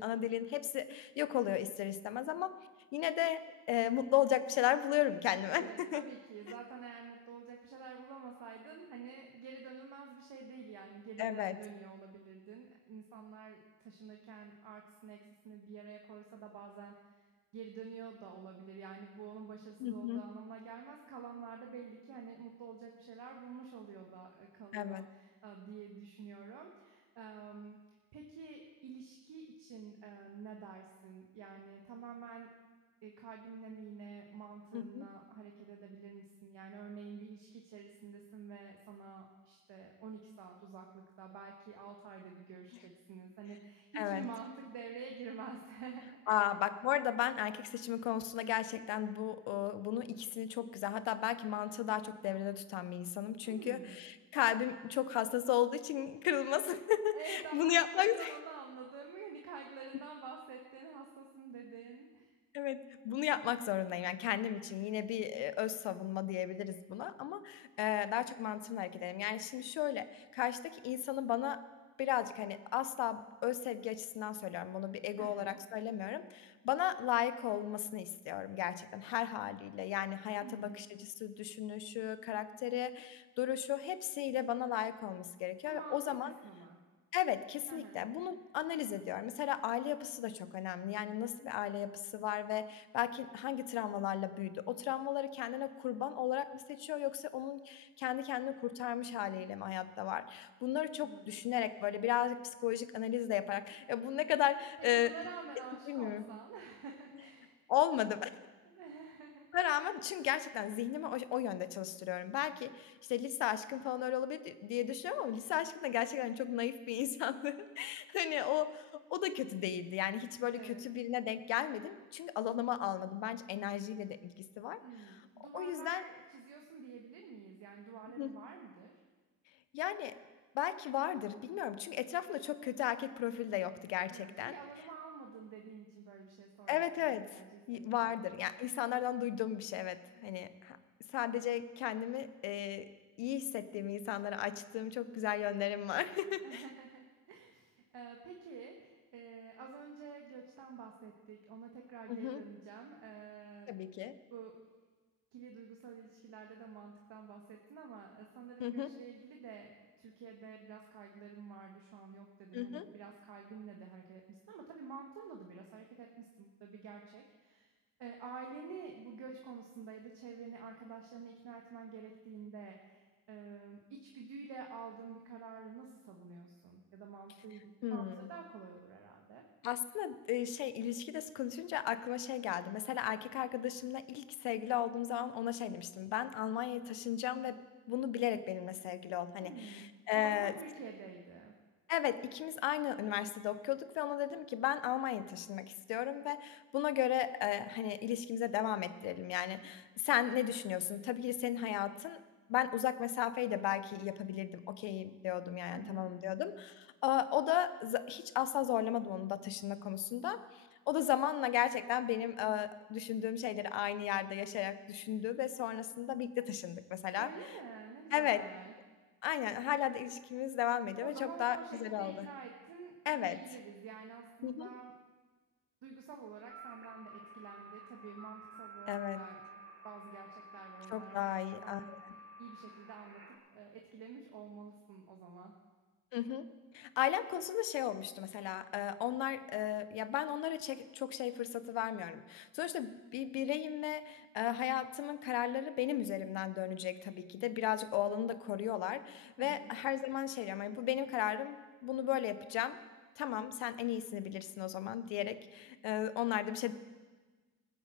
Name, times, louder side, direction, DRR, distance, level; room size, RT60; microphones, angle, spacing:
voice 1, 0.0-2.5 2.9-3.4 3.7-6.0 11.2-11.6 19.8-20.2 24.7-25.1 34.7-35.1 44.0-44.3 46.3-58.3 62.5-71.6 72.0-86.3 87.1-105.1 105.9-106.2 107.7-108.4 109.5-124.8 125.5-126.0 128.2-128.3 129.7-130.1 130.5-134.5 136.7-137.4 137.7-140.8 141.1-142.9 143.2-146.6 152.1-152.4 153.7-154.1 158.6-158.9 162.5-162.9 177.8-178.3 179.6-187.6 187.9-190.5 191.9-202.2 202.5-217.3 218.1-218.4 219.2-222.3 223.1-223.4 224.4-224.7 228.9-229.2 230.9-232.0 236.1-236.5 236.7-251.6 251.8-252.8 253.2-256.7, left 13 dB, 90° left, 14 dB, 0.7 m, -35 dB
voice 2, 5.5-15.2 15.4-17.3 17.5-27.8 28.1-32.5 33.0-46.5 53.4-54.0 57.1-62.3 75.2-75.6 80.4-80.8 85.6-86.0 86.4-86.8 87.7-88.0 101.0-101.4 104.9-107.5 108.6-109.5 120.5-120.9 124.8-129.0 134.1-138.2 146.4-153.8 154.3-154.6 155.3-167.7 168.0-179.4 189.4-191.5 205.7-206.1 217.1-218.7 221.0-224.9 225.8-229.5 229.8-235.5 249.4-249.7, right 6 dB, 75° right, 2 dB, 1.5 m, -49 dB
sound 1, 226.5-233.4, right 2 dB, 30° right, 3.3 m, -52 dB
15.0 x 8.0 x 7.4 m, 1.3 s
supercardioid pair, 45°, 41 cm